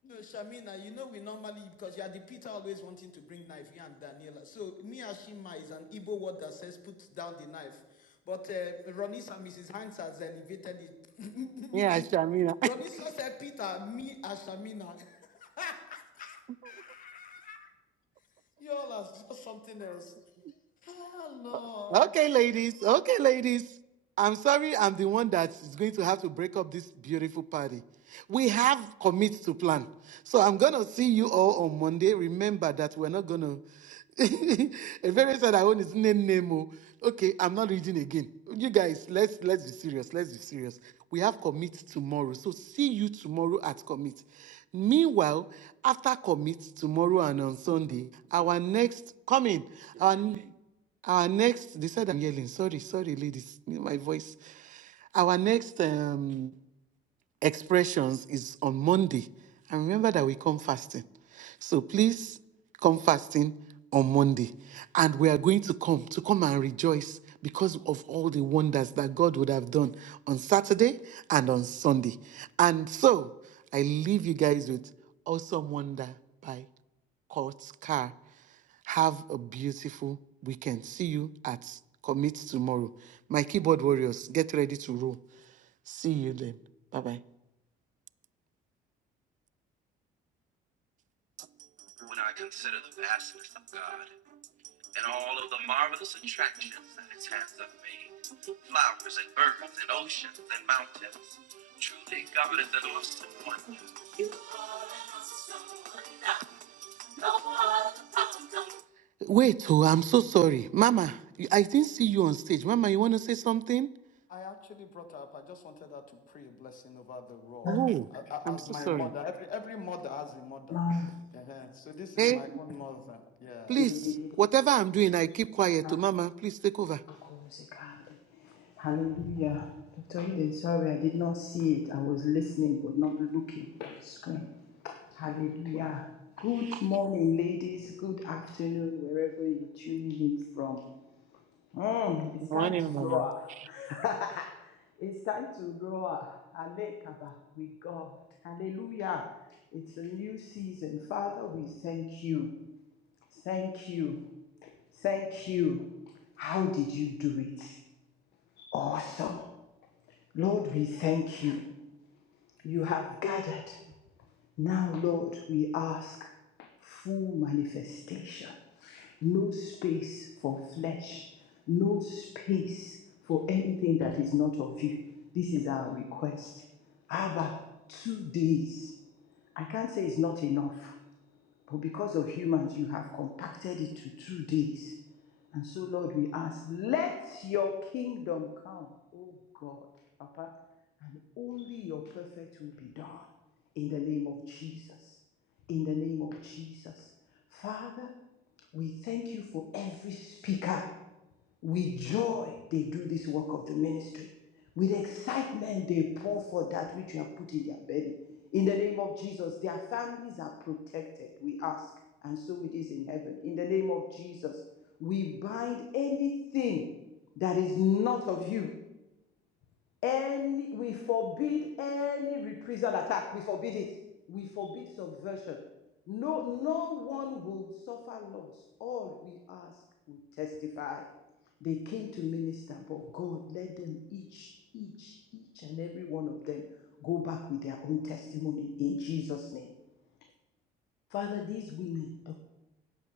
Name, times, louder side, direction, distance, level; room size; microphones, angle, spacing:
voice 1, 0.0-12.1 12.6-15.2 15.6-16.4 16.6-17.7 18.6-20.0 20.9-22.0 114.3-117.7 118.1-120.8 121.3-123.8, left 6 dB, 50° left, 1.6 m, -42 dB
voice 2, 11.7-12.5 21.9-23.7 24.2-27.8 28.1-33.6 33.9-36.7 37.0-40.7 41.1-44.1 44.7-45.5 45.8-49.0 49.3-49.6 50.0-50.4 51.0-54.3 55.1-56.5 57.4-59.3 59.7-61.0 61.4-62.4 62.8-63.5 63.9-67.2 67.4-73.3 73.7-74.8 75.3-76.1 76.4-76.6 77.3-78.1 78.9-80.2 80.4-81.8 82.0-82.9 83.3-85.2 85.9-86.5 86.9-87.2 92.0-93.4 93.7-94.1 94.9-96.8 97.1-98.1 98.5-101.1 101.8-106.5 106.8-108.8 109.2-113.9 117.7-118.0 118.5-118.6 118.9-119.0 122.2-122.4 123.7-123.9 124.4-127.0 142.5-143.1, right 12 dB, 50° right, 0.4 m, -28 dB
voice 3, 120.7-121.1 123.8-124.4 125.8-125.9 127.1-134.5 134.8-136.1 136.4-140.8 141.7-148.2 148.4-152.5 153.3-154.3 154.6-157.8 158.6-159.5 160.1-161.7 162.6-163.8 164.6-166.3 166.6-175.1 175.3-176.6 177.1-177.6 177.9-179.0 179.6-181.0 181.7-185.0 185.5-189.9 190.2-190.5 191.0-193.3 193.7-195.2 195.7-197.1 197.5-198.1 198.7-201.0 201.6-204.3 204.8-208.1 208.5-211.9 212.2-214.6 215.0-216.9 217.4-218.8 220.0-224.0 224.3-225.7 226.1-231.1 231.6-236.7 237.0-239.7 241.1-242.3, left 8 dB, 80° left, 1.1 m, -33 dB
11.5 x 8.2 x 7.3 m
cardioid pair, 110°, 17 cm